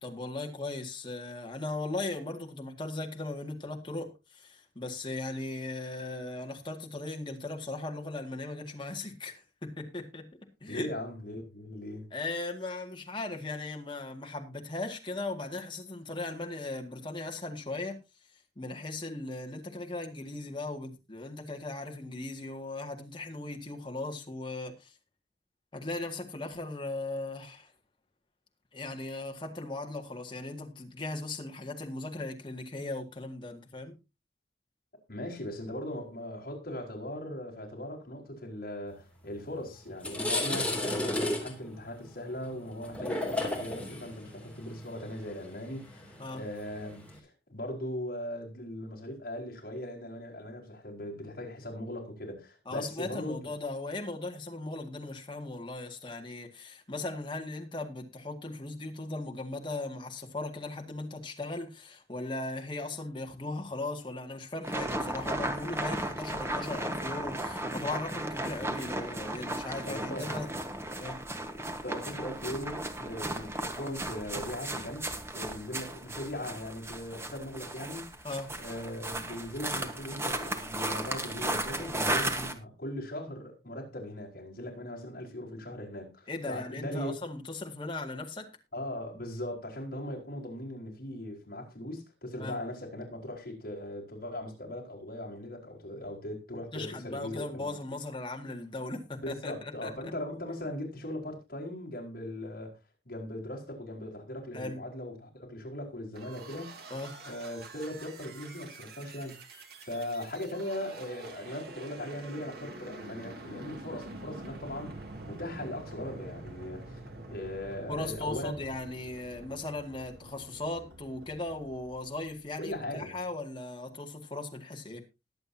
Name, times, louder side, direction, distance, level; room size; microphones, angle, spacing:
voice 1, 0.0-10.3 10.6-10.9 12.1-18.0 18.6-24.9 25.7-27.7 28.7-33.9 46.2-46.4 52.7-70.5 71.0-71.2 78.2-78.5 86.3-88.5 92.4-92.6 96.7-99.9 104.5-104.8 106.9-107.1 117.9-125.0, left 2 dB, 30° left, 2.0 m, -38 dB
voice 2, 10.7-12.1 35.1-53.4 69.9-70.4 71.8-75.0 75.3-78.1 78.6-87.1 88.7-97.8 99.2-102.8 103.0-106.7 107.2-109.5 109.8-117.0 117.3-118.5 122.6-123.1, left 1 dB, 55° left, 4.6 m, -39 dB
sound 1, 39.4-39.5 39.9-47.2, left 1 dB, 5° left, 2.8 m, -34 dB
sound 2, 64.6-82.5, right 1 dB, 15° right, 1.3 m, -35 dB
sound 3, 106.1-122.8, right 2 dB, 60° right, 2.2 m, -47 dB
20.5 x 8.0 x 2.8 m
head